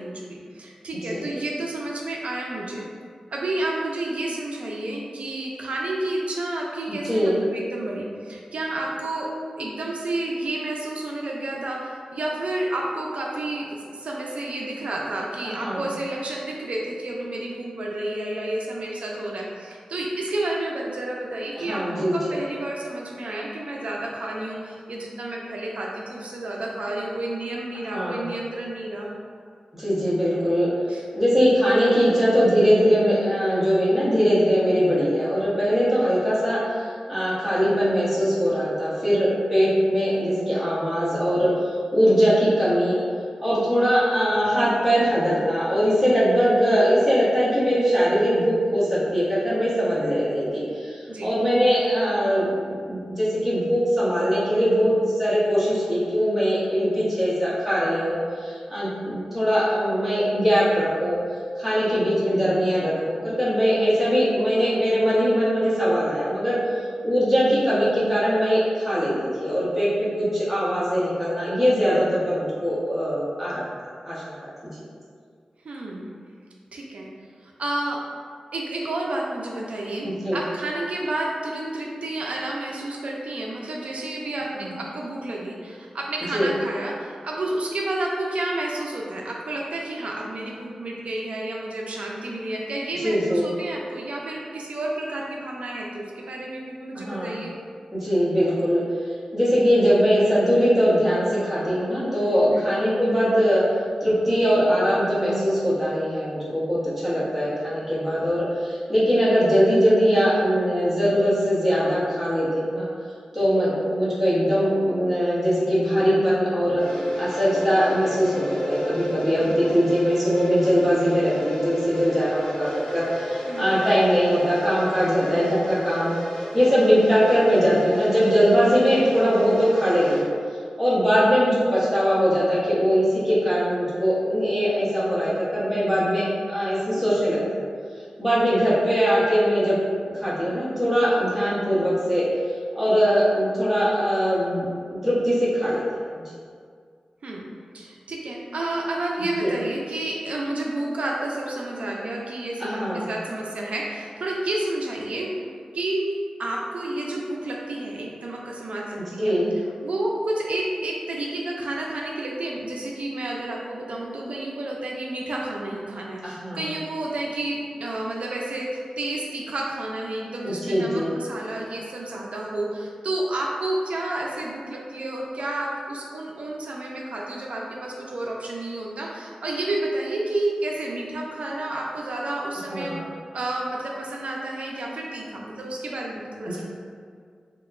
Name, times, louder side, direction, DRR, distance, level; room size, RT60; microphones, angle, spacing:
voice 1, 0.0-2.9 3.3-9.3 9.6-29.1 30.9-31.0 51.1-51.3 75.6-76.0 76.7-77.1 77.4-78.0 78.5-97.5 102.5-102.7 123.5-123.8 147.2-147.4 147.7-156.1 156.4-159.3 159.8-183.0 183.3-186.6, right 1 dB, 70° right, -2 dB, 0.3 m, -30 dB
voice 2, 21.6-22.2 27.9-28.2 29.8-30.7 31.1-43.0 43.4-52.5 52.8-54.9 55.2-61.2 61.6-66.6 67.0-73.6 74.0-74.2 80.0-80.4 84.5-84.7 86.3-86.5 93.0-93.5 96.9-97.4 97.9-98.8 99.3-103.6 104.0-112.9 113.3-126.1 126.5-130.3 130.8-137.6 138.2-142.2 142.7-145.8 149.4-149.5 152.6-153.1 159.2-159.5 166.2-166.6 170.4-171.1 182.7-183.0, equal, 10° right, -10 dB, 1.0 m, -21 dB
sound 1, 116.8-130.2, equal, 60° left, 0.8 m, -33 dB
2.8 x 2.0 x 2.4 m, 2.1 s
wide cardioid pair, 70°, 2 cm